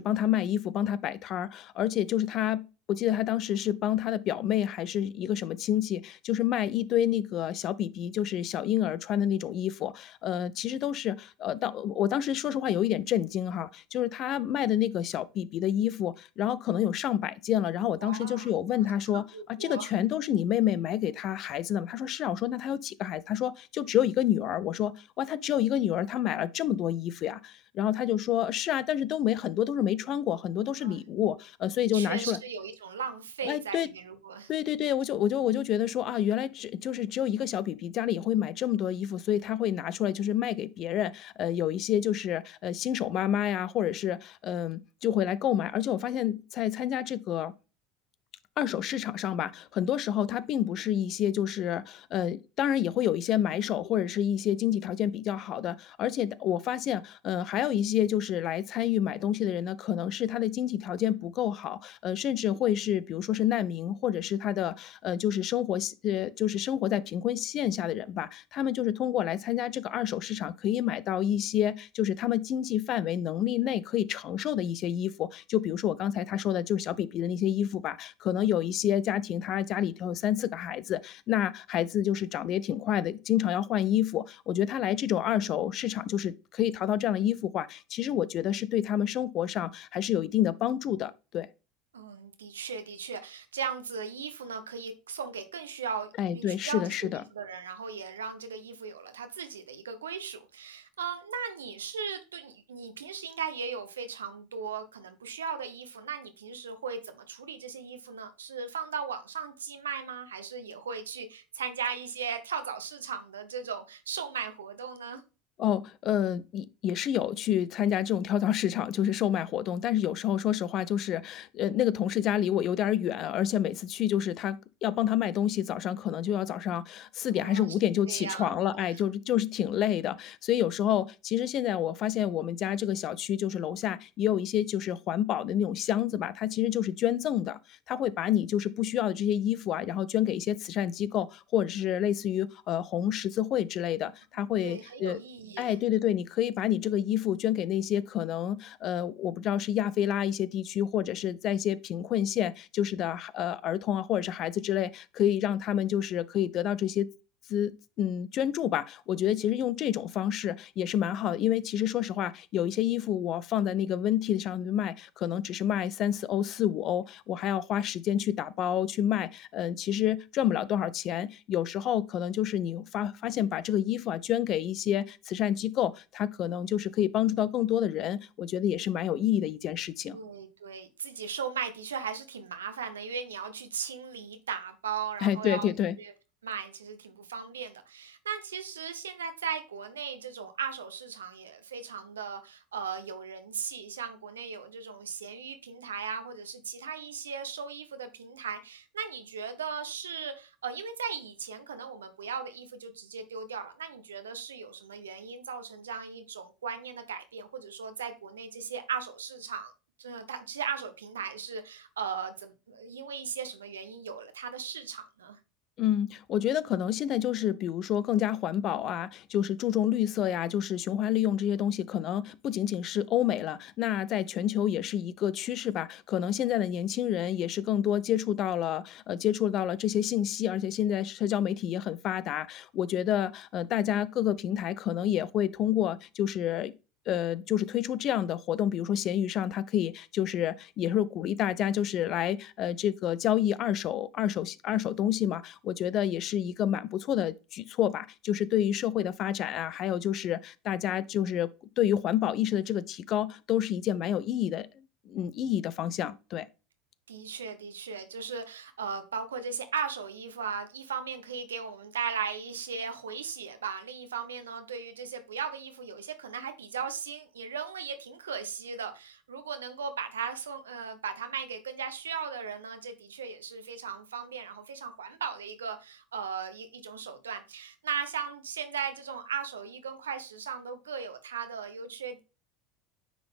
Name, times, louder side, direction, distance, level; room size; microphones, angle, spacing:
voice 1, 0.0-2.6 2.9-32.4 33.4-33.9 34.5-47.5 48.6-91.5 96.2-97.2 115.6-124.6 124.8-137.6 137.9-145.2 145.6-157.1 157.5-180.2 185.2-186.0 215.8-236.7 237.1-251.5 251.8-254.7 255.1-256.5, left 11 dB, 50° left, 0.5 m, -28 dB
voice 2, 18.0-18.5 19.3-19.9 30.8-31.0 31.9-34.5 91.9-115.2 127.3-127.7 128.1-128.6 128.9-129.0 129.3-129.4 144.4-145.7 180.1-185.7 186.0-186.1 186.4-209.7 210.0-215.4 257.1-282.2, right 6 dB, 85° right, 0.7 m, -37 dB
9.4 x 3.8 x 3.5 m
hypercardioid pair, 75°, 0 cm